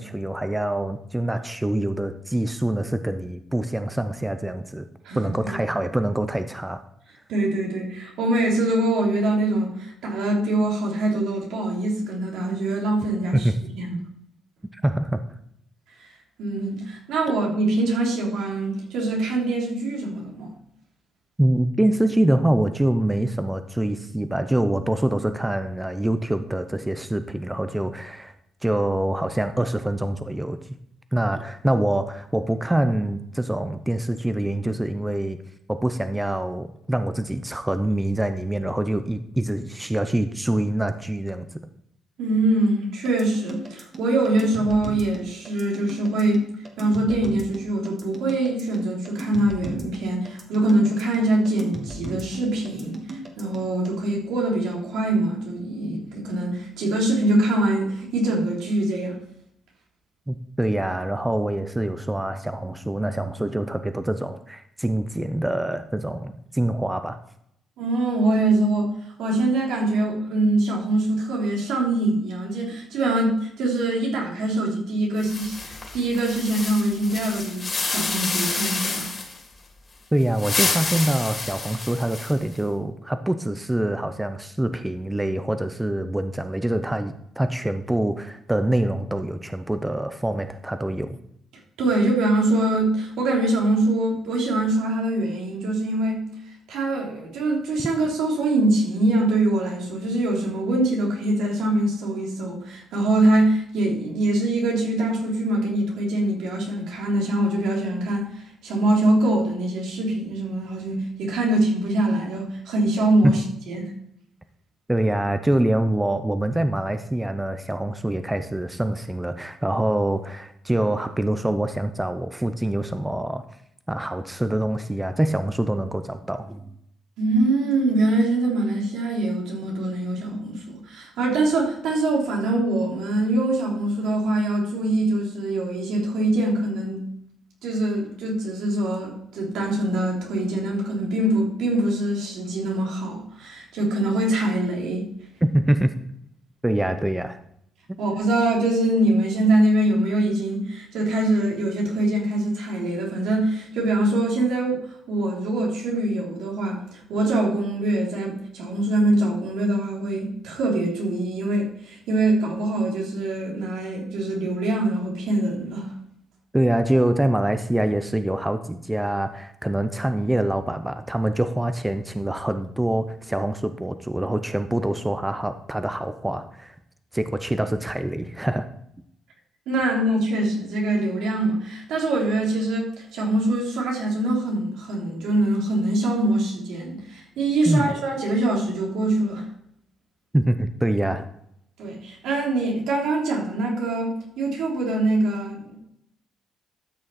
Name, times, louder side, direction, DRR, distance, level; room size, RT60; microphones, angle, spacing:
voice 1, 0.0-4.9 5.1-6.8 13.3-13.5 14.7-15.2 21.4-28.3 28.6-30.6 31.1-35.4 35.7-41.5 60.3-67.2 80.1-91.2 113.2-113.3 114.9-123.5 123.9-126.8 145.4-145.9 146.6-147.4 166.5-176.7 177.1-178.7 187.7-187.9 190.3-191.2, right 1 dB, 10° right, 9 dB, 0.7 m, -25 dB
voice 2, 7.3-13.5 13.7-14.0 16.4-20.5 42.2-46.5 46.8-59.2 67.8-68.9 69.2-79.1 91.8-96.3 96.7-113.9 127.2-137.1 137.6-145.1 148.0-154.8 155.1-165.9 179.7-189.5 191.8-195.8, right 1 dB, 85° right, -1 dB, 3.4 m, -23 dB
sound 1, 43.1-53.9, right 2 dB, 35° right, 1.9 m, -36 dB
sound 2, 75.2-79.4 80.2-82.5, left 3 dB, 30° left, 3.1 m, -28 dB
13.0 x 6.4 x 4.2 m, 0.74 s
cardioid pair, 90°, 0 cm